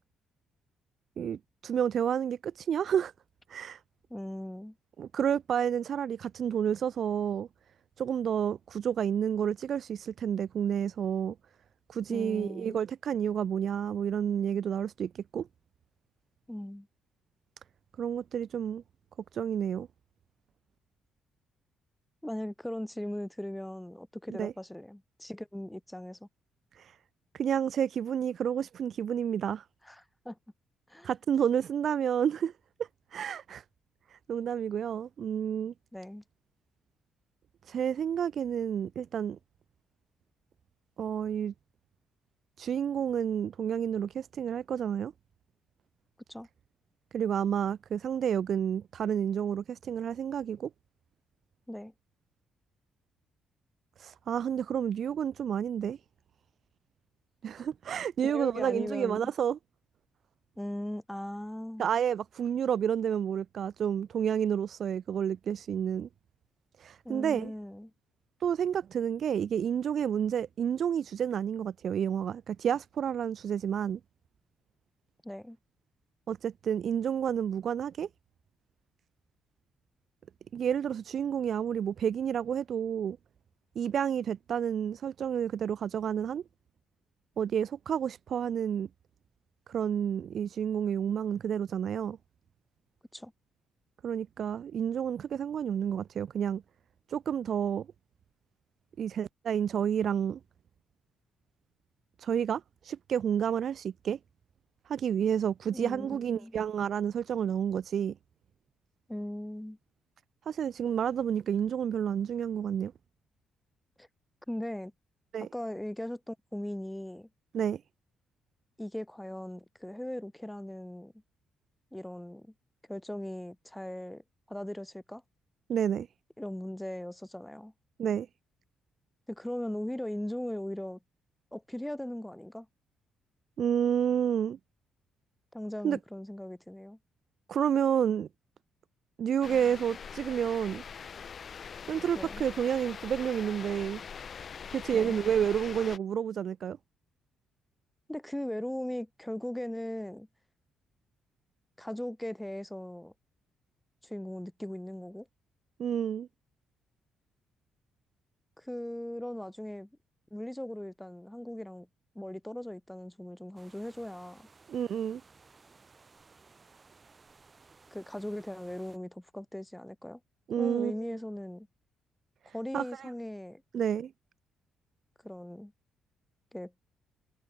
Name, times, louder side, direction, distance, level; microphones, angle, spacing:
voice 1, 1.2-3.1 3.5-3.8 5.0-7.5 8.0-11.4 11.9-15.5 18.0-18.8 19.3-19.9 24.3-24.5 26.8-26.9 27.3-29.6 31.0-32.5 32.8-33.6 34.1-35.7 37.7-39.4 41.0-41.5 42.6-45.1 47.1-50.7 54.0-56.0 57.4-59.6 61.8-66.1 66.8-67.5 68.4-74.0 76.3-78.1 80.5-83.2 83.8-86.4 87.4-88.9 89.7-92.2 94.0-96.6 97.1-97.9 99.0-100.4 102.2-104.2 104.9-108.2 110.5-112.9 115.3-115.5 117.5-117.8 125.7-126.1 128.0-128.3 133.6-134.6 135.8-136.0 137.5-138.3 139.2-140.8 141.9-144.0 144.7-146.8 155.8-156.3 164.7-165.2 170.5-170.9 172.7-173.1 173.7-174.1, right 8 dB, 60° right, 0.4 m, -30 dB
voice 2, 4.1-4.8 12.1-12.8 16.5-16.9 22.2-26.3 29.8-30.4 30.9-31.1 35.9-36.2 46.3-46.5 51.7-51.9 58.2-59.3 60.6-61.9 67.1-67.9 75.2-75.6 93.1-93.3 105.7-106.6 109.1-109.8 114.0-114.1 114.5-114.9 115.5-117.3 118.8-121.1 121.9-122.5 122.9-124.2 124.5-125.2 126.4-127.7 129.3-131.0 131.5-132.7 135.5-137.0 142.1-142.4 144.9-145.2 148.1-150.3 151.8-153.1 154.0-155.3 158.6-159.9 160.3-161.9 162.2-164.5 167.9-170.2 170.6-171.7 172.5-173.6 175.2-175.7 176.5-176.7, left 1 dB, 5° left, 5.2 m, -39 dB
sound 1, 139.4-146.0, left 6 dB, 45° left, 0.7 m, -43 dB
sound 2, 163.6-169.0, right 4 dB, 30° right, 5.6 m, -59 dB
cardioid pair, 90°, 0 cm